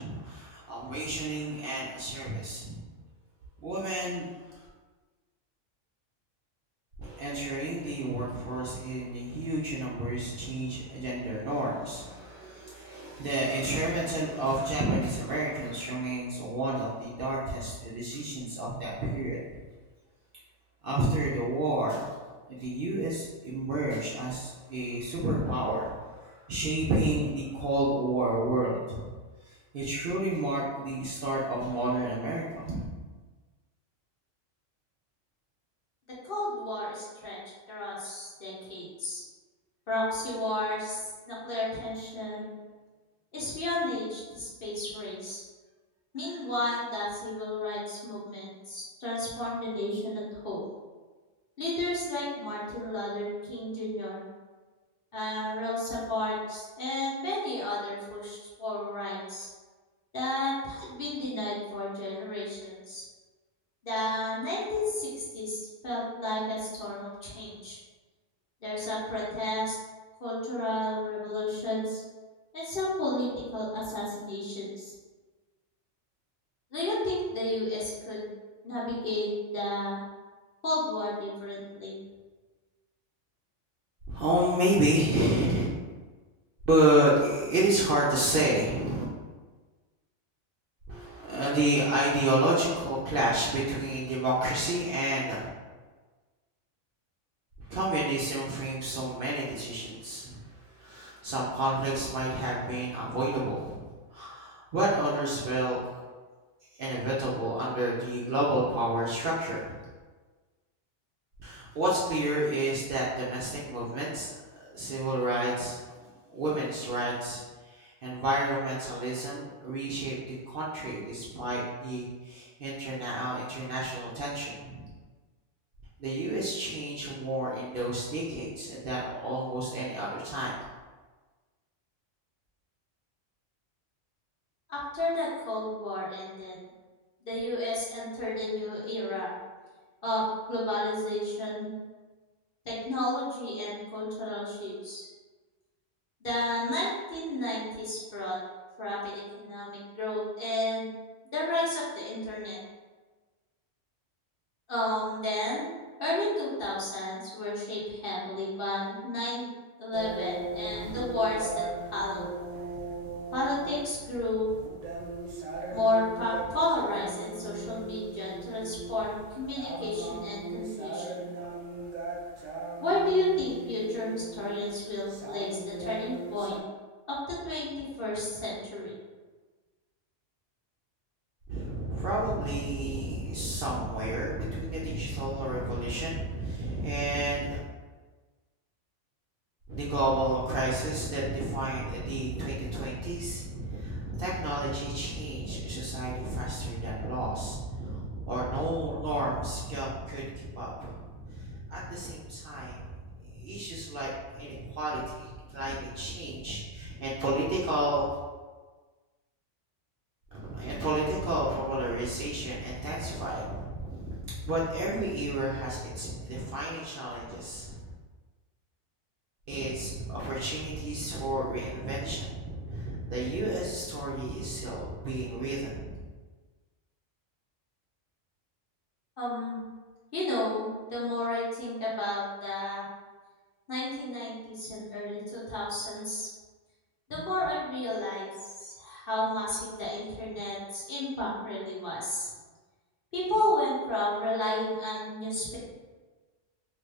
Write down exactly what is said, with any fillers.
um, rationing and service. Women entering the workforce in huge numbers change gender norms. The interment of Japanese Americans remains one of the darkest decisions of that period. After the war, the U S emerged as a superpower, shaping the Cold War world. It truly marked the start of modern America. The Cold War stretched across decades. Proxy wars, nuclear tension, espionage, the space race. Meanwhile, the civil rights movements transformed the nation at home. Leaders like Martin Luther King Junior, uh, Rosa Parks, and many others pushed for rights that had been denied for generations. The nineteen sixties felt like a storm of change. There's a protest, cultural revolutions, and some political assassinations. Do you think the U S could navigate the Cold War differently? Oh, maybe, but it is hard to say. Uh, the ideological clash between democracy and communism frames so many decisions. Some conflicts might have been avoidable, but others felt inevitable under the global power structure. What's clear is that domestic movements, civil rights, women's rights, environmentalism reshaped the country despite the interna- international tension. The U S changed more in those decades than almost any other time. After the Cold War ended, the U S entered a new era of globalization, technology, and cultural shifts. The nineteen nineties brought rapid economic growth and the rise of the internet. Um, then, early two thousands were shaped heavily by nine eleven and the wars that followed. Politics grew more pa- polarized and social media transformed communication and confusion. Where do you think future historians will place the turning point of the twenty-first century? Probably somewhere between the digital revolution and the global crisis that defined the twenty twenties. Technology changed society faster than laws or no norms ca- could keep up. At the same time, issues like inequality, climate change, and political and political polarization intensified. But every era has its defining challenges, its opportunities for reinvention. The U S story is still being written. Um, you know, the more I think about the nineteen nineties and early two thousands, the more I realize how massive the internet's impact really was. People went from relying on newspaper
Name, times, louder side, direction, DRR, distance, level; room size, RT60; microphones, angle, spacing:
voice 1, 0.0-2.8 3.6-4.7 7.0-19.6 20.8-22.1 22.5-29.1 29.4-32.9 84.1-85.7 86.7-89.0 90.9-95.5 97.6-103.9 104.1-106.0 106.8-109.8 111.4-114.3 114.7-115.8 116.0-124.9 126.0-130.6 181.5-187.6 189.7-203.0 203.2-208.1 210.3-217.8 219.5-226.0, right 1 dB, 60° right, -5 dB, 0.6 m, -30 dB
voice 2, 36.2-37.4 37.7-39.2 39.9-42.5 43.3-45.4 46.1-50.6 51.6-54.2 55.1-59.5 60.1-63.0 63.8-67.8 68.6-69.8 70.2-72.0 72.5-74.9 76.7-78.3 78.6-79.3 79.5-80.0 80.6-81.9 134.7-136.6 137.2-139.3 140.0-141.7 142.6-145.1 146.2-148.4 148.8-150.9 151.2-152.6 154.7-155.7 156.0-159.4 159.8-162.3 163.3-164.5 165.7-171.3 172.8-176.6 177.1-178.9 229.2-229.6 230.1-232.9 233.7-236.3 237.1-238.3 238.6-242.3 243.1-245.6, left 1 dB, 50° left, -6 dB, 0.9 m, -32 dB
sound 1, 159.9-176.6, right 3 dB, 80° right, 0.9 m, -38 dB
2.6 x 2.5 x 3.2 m, 1.3 s
omnidirectional pair, 1.3 m